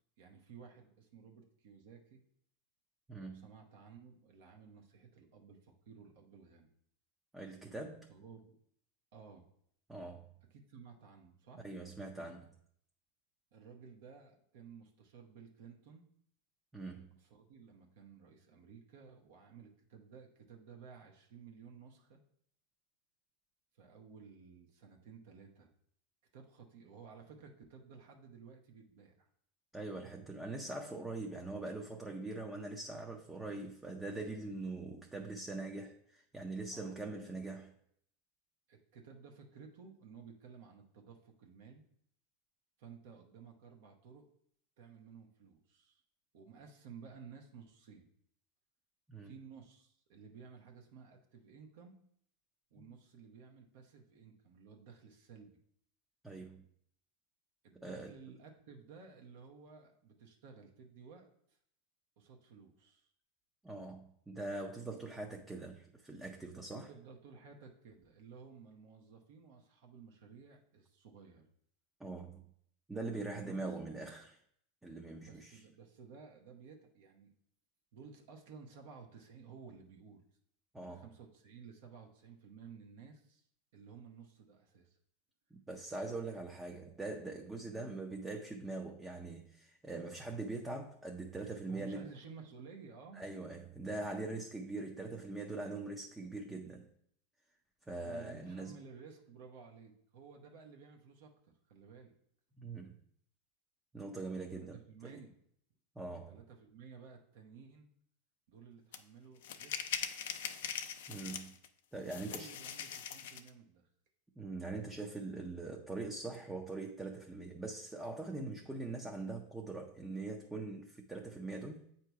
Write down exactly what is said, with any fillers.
يعني في واحد اسمه روبرت كيوساكي، لو مم. سمعت عنه، اللي عامل نصيحة الأب الفقير والأب الغني. الكتاب. فهو آه اه. أكيد سمعت عنه صح؟ ايوه سمعت عنه. الراجل ده كان مستشار بيل كلينتون مم. الاقتصادي لما كان رئيس أمريكا، وعامل الكتاب ده. الكتاب ده باع عشرين مليون نسخة في أول سنتين ثلاثة. كتاب خطير، وهو على فكرة الكتاب ده لحد دلوقتي بيتباع. ايوه لحد دلوقتي انا لسه عارفه قريب، يعني هو بقاله فتره كبيره وانا لسه عارفه قريب، فده دليل انه كتاب لسه ناجح، يعني لسه اه، مكمل في نجاحه. الكتاب ده فكرته ان هو بيتكلم عن التدفق المالي. فانت قدامك اربع طرق تعمل منهم فلوس، ومقسم بقى الناس نصين. في مم. النص اللي بيعمل حاجة اسمها اكتيف انكم، والنص اللي بيعمل باسيف انكم اللي هو الدخل السلبي. ايوه. الدخل آه. الاكتيف ده اللي هو بتشتغل تدي وقت قصاد فلوس. اه ده وتفضل طول حياتك كده في الاكتيف ده صح؟ وتفضل طول حياتك كده، اللي هم الموظفين واصحاب المشاريع الصغيرة. اه ده اللي بيريح دماغه من خلاص. الاخر، اللي بس ده بيمشوش. بس ده ده بيتعب يعني. دول اصلا سبعة وتسعين، هو اللي بيقول من اه. خمسة وتسعين ل سبعة وتسعين في المية من الناس اللي هم النص ده اساسا. بس عايز اقول لك على حاجه، ده ده الجزء ده ما بيتعبش دماغه يعني. آه، ما فيش حد بيتعب قد ال ثلاثة في المية هو مش عايز اللي. يشيل مسؤوليه، اه. ايوه ايوه ده عليه ريسك كبير، ال ثلاثة في المية دول عليهم ريسك كبير جدا. اللي فالناس. يتحمل الريسك برافو عليك، هو ده بقى اللي بيعمل فلوس اكتر، خلي بالك. مم. نقطه جميله جدا طيب. ثلاثة في المية. اه. ثلاثة في المية بقى التانيين، دول اللي اتحملوا الريسك. مم. طيب يعني انت دول اللي ش... بيعملوا تسعين في المية من الدخل. مم. يعني انت شايف ال- ال- الطريق الصح هو طريق ال ثلاثة في المية، بس اعتقد ان مش كل الناس عندها القدره ان هي تكون في ال ثلاثة في المية دول.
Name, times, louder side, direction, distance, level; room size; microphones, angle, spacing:
voice 1, 0.2-2.2 3.2-6.7 8.1-8.6 9.1-9.5 10.5-11.6 13.5-16.0 16.8-22.2 23.7-25.7 26.3-29.3 36.7-37.0 38.7-41.8 42.8-44.3 44.8-46.0 46.3-48.1 49.2-52.0 52.7-55.6 57.6-61.6 62.2-63.1 66.7-71.4 73.3-73.8 75.2-77.3 77.9-80.2 80.8-83.5 83.7-85.0 91.7-93.3 98.0-102.1 104.3-105.4 106.3-107.9 108.5-109.9 112.1-113.9 114.7-114.9, right 6 dB, 70° right, 0.9 m, -55 dB
voice 2, 3.1-3.5 7.3-8.1 9.9-10.3 11.6-12.5 16.7-17.2 29.7-37.7 49.1-49.3 52.8-52.9 56.2-56.6 57.7-58.1 63.6-66.9 72.0-72.5 72.9-74.4 74.8-75.6 80.7-81.0 85.5-92.1 93.1-96.9 97.9-98.8 102.6-102.9 103.9-105.2 106.0-106.3 111.1-111.5 111.9-112.5 114.4-121.9, right 3 dB, 10° right, 0.5 m, -42 dB
sound 1, 108.9-109.0 109.4-111.7 112.1-113.5, left 8 dB, 75° left, 0.5 m, -41 dB
8.1 x 2.8 x 4.6 m
supercardioid pair, 120°, 0 cm